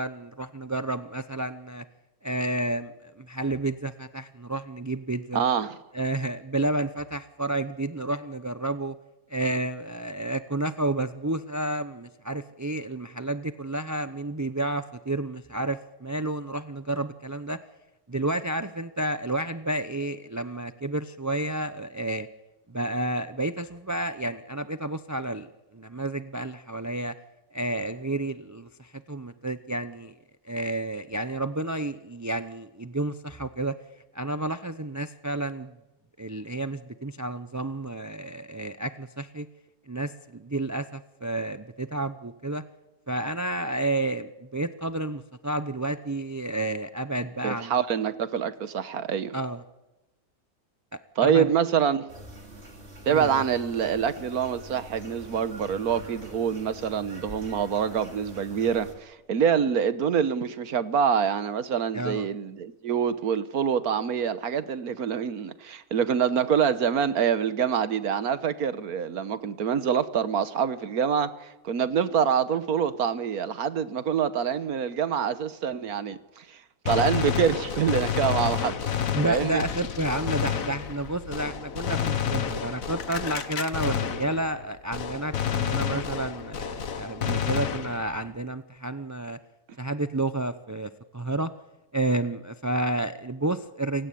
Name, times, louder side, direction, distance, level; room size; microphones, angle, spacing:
voice 1, 0.0-1.8 2.2-5.4 5.9-9.0 9.3-17.6 18.1-22.3 22.7-27.1 27.5-30.1 30.4-33.8 34.1-35.7 36.2-39.5 39.9-42.6 43.1-47.8 49.3-49.6 51.2-51.5 53.1-53.4 61.9-62.2 79.1-89.4 89.8-91.5 91.9-94.1, right 2 dB, 20° right, 0.4 m, -30 dB
voice 2, 5.3-5.8 47.4-49.3 51.2-52.1 53.0-76.6 76.8-78.8 79.3-79.6, right 7 dB, 80° right, 1.6 m, -26 dB
sound 1, 52.1-58.9, right 1 dB, 45° right, 3.7 m, -44 dB
Gunshot gunfire, 76.9-84.7 84.9-88.3, left 8 dB, 65° left, 1.6 m, -30 dB
28.5 x 17.0 x 8.6 m
omnidirectional pair, 1.6 m